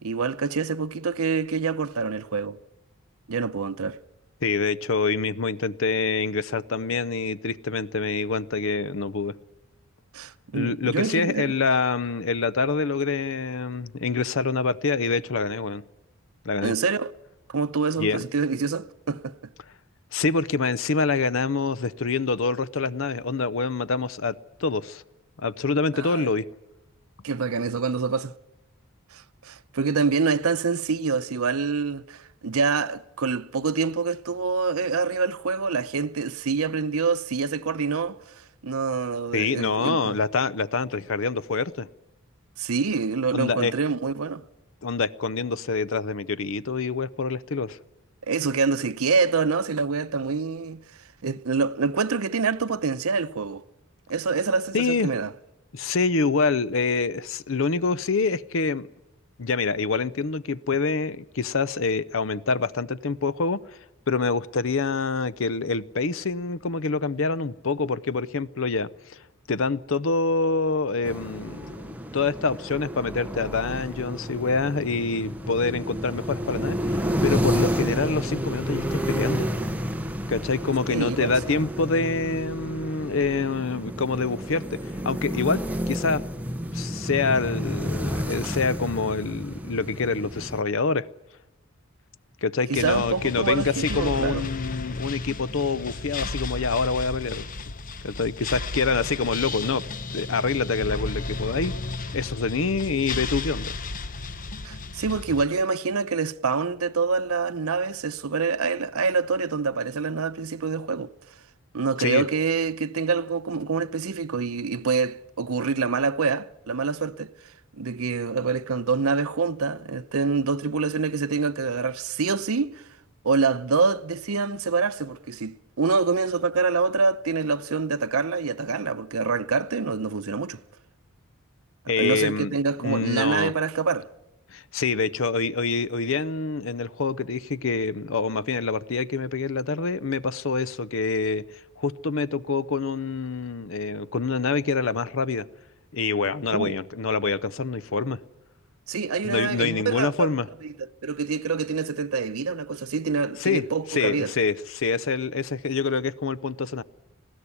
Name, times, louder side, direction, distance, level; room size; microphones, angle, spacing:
voice 1, 0.0-2.6 3.3-4.0 10.1-11.5 16.6-17.1 17.5-19.3 25.9-26.3 27.2-28.3 29.1-40.2 42.6-44.4 48.3-50.8 51.2-53.6 54.1-55.3 80.9-81.6 92.7-94.5 104.6-111.1 111.7-117.3 117.7-122.9 123.2-130.6 132.0-134.1 146.5-146.8 148.9-150.3 150.8-154.3, right 5 dB, 85° right, 0.7 m, -26 dB
voice 2, 4.4-9.3 10.5-15.8 16.4-16.7 18.0-18.2 20.1-25.0 25.4-26.5 39.3-41.9 43.3-43.7 44.8-47.8 54.7-55.1 55.7-58.9 59.4-63.6 64.1-69.2 69.5-71.8 72.1-79.5 80.3-85.6 85.9-86.2 86.7-91.1 92.4-97.5 98.0-99.8 100.1-101.7 102.1-103.8 112.0-112.2 131.9-132.5 132.8-133.5 134.5-141.4 141.8-145.5 145.9-148.2 149.2-150.5 153.4-153.6 153.9-156.8, left 4 dB, 65° left, 0.7 m, -26 dB
sound 1, 71.0-90.6, equal, 5° right, 0.9 m, -30 dB
sound 2, 92.8-105.4, left 3 dB, 40° left, 0.7 m, -33 dB
20.5 x 16.0 x 9.8 m
head